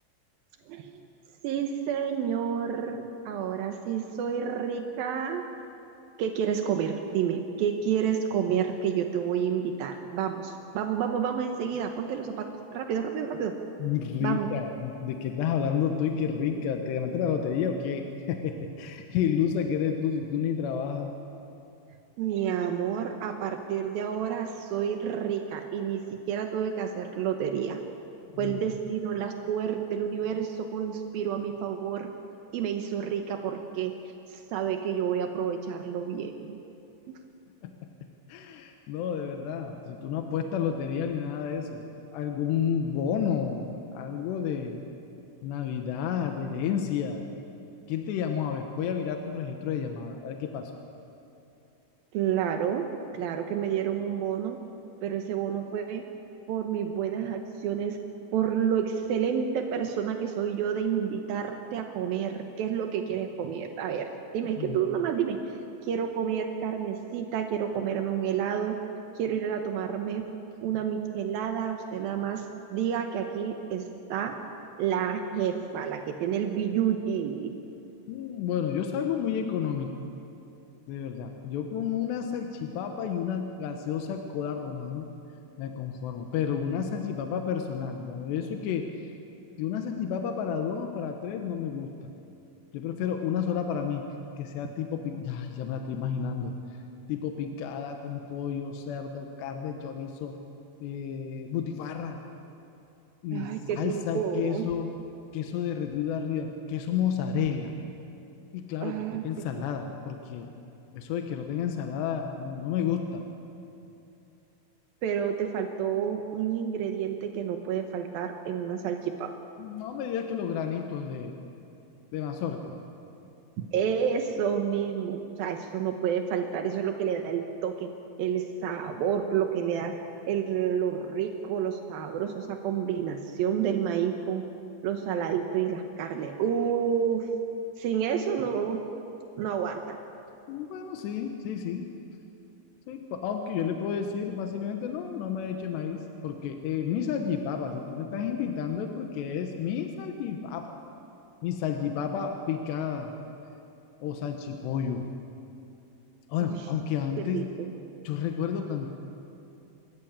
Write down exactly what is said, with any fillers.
Sí, señor. Ahora sí soy rica. ¿Qué quieres comer? Dime, ¿qué quieres comer que yo te voy a invitar? Vamos, vamos, vamos, vamos enseguida. Ponte los zapatos. Rápido, rápido, rápido. Vamos. Rica, ¿de qué estás hablando tú y qué rica? ¿Te ganaste la lotería o qué? Ilusa que eres tú si tú ni trabajas. Mi amor, a partir de ahora soy rica y ni siquiera tuve que hacer lotería. Fue el destino, la suerte, el universo conspiró a mi favor y me hizo rica porque sabe que yo voy a aprovecharlo bien. No, de verdad, si tú no apuestas lotería ni nada de eso, algún bono, algo de Navidad, de herencia. ¿Quién te llamó? A ver, voy a mirar tu registro de llamada, a ver qué pasó. Claro, claro que me dieron un bono, pero ese bono fue por mis buenas acciones, por lo excelente persona que soy yo de invitarte a comer. ¿Qué es lo que quieres comer? A ver, dime, es que tú nomás dime, quiero comer carnecita, quiero comerme un helado, quiero ir a tomarme una michelada. Usted nada más diga que aquí está la jefa, la que tiene el billuyi. Bueno, yo salgo muy económico, de verdad. Yo con una salchipapa y una gaseosa cola romana me conformo, pero una salchipapa personal, ¿no? Eso que, que una salchipapa para dos, para tres, no me gusta. Yo prefiero una sola para mí, que sea tipo picada, ya me la estoy imaginando, tipo picada con pollo, cerdo, carne, chorizo, eh, butifarra, y Ay, qué salsa, rico. queso, queso derretido arriba, queso mozzarella. Y claro, que tenga Ay, ensalada, porque eso de que no tenga ensalada no me gusta. pero te faltó un ingrediente que no puede faltar en una salchipapa. No me digas que los granitos de, de mazorca. Eso mismo, o sea, eso no puede faltar, eso es lo que le da el toque, el sabor, lo que le da el, lo rico, lo sabroso, esa combinación del maíz con los saladitos y las carnes. Uf, sin eso no, no aguanta. Bueno, sí, sí, sí. Sí, pues, aunque yo le puedo decir fácilmente, no, no me eche maíz, porque es mi salchipapa. Si tú me estás invitando es porque es mi salchipapa. Mi salchipapa picada o salchipollo. Ahora, Uy, aunque qué antes, rico. yo recuerdo cuando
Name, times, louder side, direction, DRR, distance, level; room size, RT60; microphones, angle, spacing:
voice 1, 0.7-1.0 1.4-5.4 6.2-12.5 12.7-13.5 14.2-14.5 22.2-27.8 28.4-32.1 32.5-33.9 34.3-36.6 52.1-52.8 53.1-54.6 55.0-56.0 56.5-58.0 58.3-64.1 64.3-65.4 65.8-68.8 69.2-74.4 74.8-77.6 103.3-104.7 108.8-109.3 109.5-109.6 115.0-119.3 123.6-127.9 128.2-129.9 130.3-134.4 134.8-137.3 137.8-138.8 139.4-140.0 156.4-156.6 157.2-157.7, right 8 dB, 85° right, 4 dB, 2.0 m, -29 dB
voice 2, 13.8-21.1 28.3-28.6 37.6-37.7 38.3-41.9 42.1-44.8 45.4-47.3 47.9-50.7 64.6-64.8 78.1-79.9 80.9-85.1 85.6-88.9 89.6-91.9 92.7-94.0 94.4-96.5 97.1-100.4 100.8-102.2 103.2-103.5 103.8-104.9 105.3-107.7 108.5-109.0 109.2-110.5 110.9-113.2 119.6-121.4 122.1-122.7 140.5-141.9 142.9-150.8 151.4-153.1 154.0-155.1 156.3-157.5 158.0-158.9, left 8 dB, 70° left, 4 dB, 2.9 m, -31 dB
27.0 x 14.0 x 8.8 m, 2.7 s
omnidirectional pair, 5.9 m